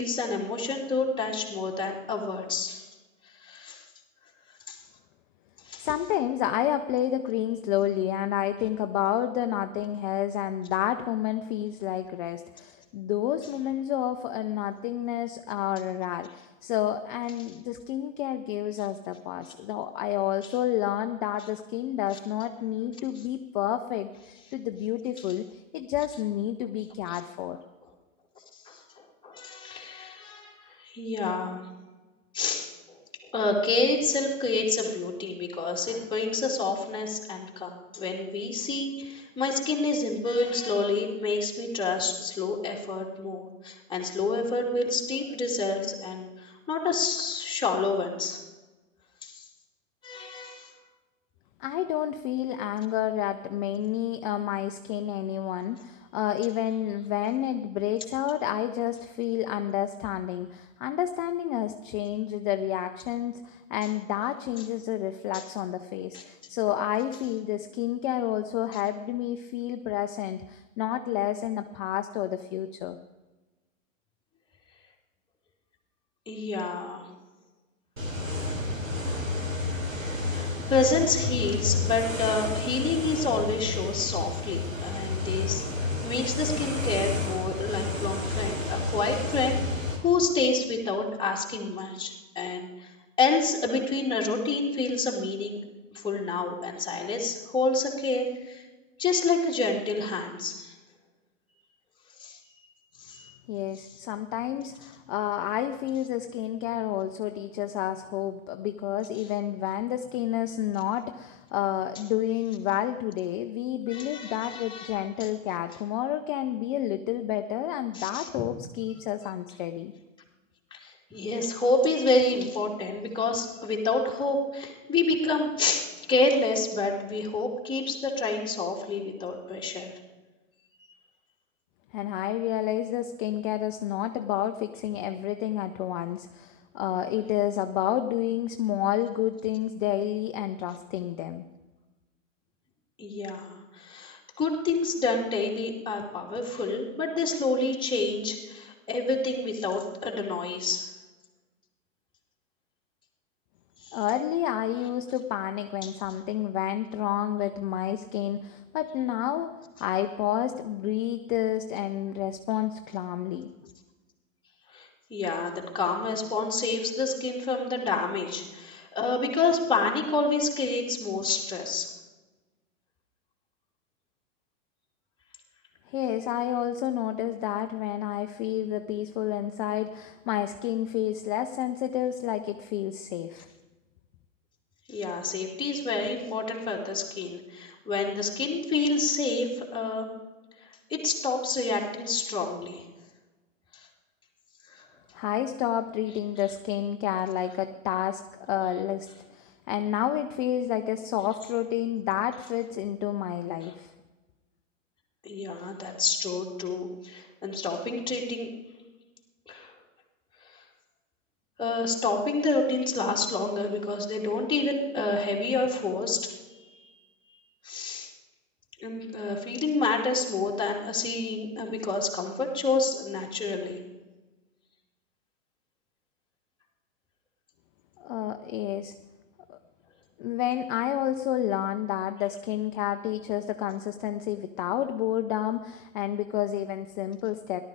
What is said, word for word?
It's an emotion to touch more than a words. Sometimes I apply the cream slowly and I think about the nothing else, and that moment feels like rest. Those moments of uh, nothingness are rare. So, and the skincare gives us the pause. Though I also learned that the skin does not need to be perfect to the beautiful, it just need to be cared for. Yeah. Uh, care itself creates a beauty because it brings a softness and calm. When we see my skin is improving slowly, it makes me trust slow effort more. And slow effort with deep results and not a s- shallow ones. I don't feel anger at many uh, my skin anyone. Uh, even when it breaks out, I just feel understanding. Understanding has changed the reactions, and that changes the reflex on the face. So I feel the skincare also helped me feel present, not less in the past or the future. Yeah. Presence heals, but uh, healing is always shows softly, and this makes the skincare more lifelong friend, a quiet friend who stays without asking much, and else between a routine feels a meaningful now, and silence holds a care just like a gentle hands. Yes, sometimes uh, I feel the skincare also teaches us hope because even when the skin is not uh, doing well today, we believe that with gentle care, tomorrow can be a little better, and that hope keeps us unsteady. Yes, hope is very important because without hope we become careless, but we hope keeps the trying softly without pressure. And I realize the skincare is not about fixing everything at once. Uh, it is about doing small good things daily and trusting them. Yeah. Good things done daily are powerful, but they slowly change everything without uh, the noise. Early, I used to panic when something went wrong with my skin, but now I paused, breathed, and respond calmly. Yeah, that calm response saves the skin from the damage. Uh, because panic always creates more stress. Yes, I also noticed that when I feel the peaceful inside, my skin feels less sensitive, like it feels safe. Yeah, safety is very important for the skin. When the skin feels safe, uh, it stops reacting strongly. I stopped treating the skin care like a task uh, list, and now it feels like a soft routine that fits into my life. Yeah, that's true too. And stopping treating, uh, stopping the routines last longer because they don't even uh, heavy or forced. And uh, feeling matters more than a seeing uh, because comfort shows naturally. Uh, yes. When I also learned that the skincare teaches the consistency without boredom, and because even simple steps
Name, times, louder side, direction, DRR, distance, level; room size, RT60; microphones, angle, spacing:
voice 1, 0.0-2.8 3.4-3.8 4.7-4.8 5.6-5.9 27.1-27.2 28.5-31.6 32.3-33.0 33.3-48.4 49.2-49.4 50.0-50.7 65.3-65.4 66.1-66.2 76.3-77.1 80.0-89.6 90.0-92.9 93.2-95.6 95.9-98.6 99.0-100.7 102.2-102.7 103.0-103.3 113.9-115.3 117.9-118.5 120.7-129.9 143.0-150.9 153.8-154.0 155.8-155.9 164.7-171.9 184.9-190.1 190.9-192.8 193.7-193.8 194.8-194.9 203.6-203.7 205.2-208.5 209.5-209.7 211.6-216.9 217.3-217.4 217.6-218.1 218.8-223.8, left 3 dB, 10° left, -1 dB, 2.6 m, -29 dB
voice 2, 5.8-27.6 51.6-73.0 103.5-119.9 131.9-141.4 153.9-163.5 175.9-183.5 195.1-203.9 228.0-228.9 229.5-229.6 230.2-237.6, left 12 dB, 40° left, 8 dB, 0.7 m, -30 dB
sound 1, 78.0-90.0, left 3 dB, 85° right, 4.2 m, -30 dB
17.5 x 12.0 x 4.9 m, 1.2 s
figure-of-eight pair, 105°, 39 cm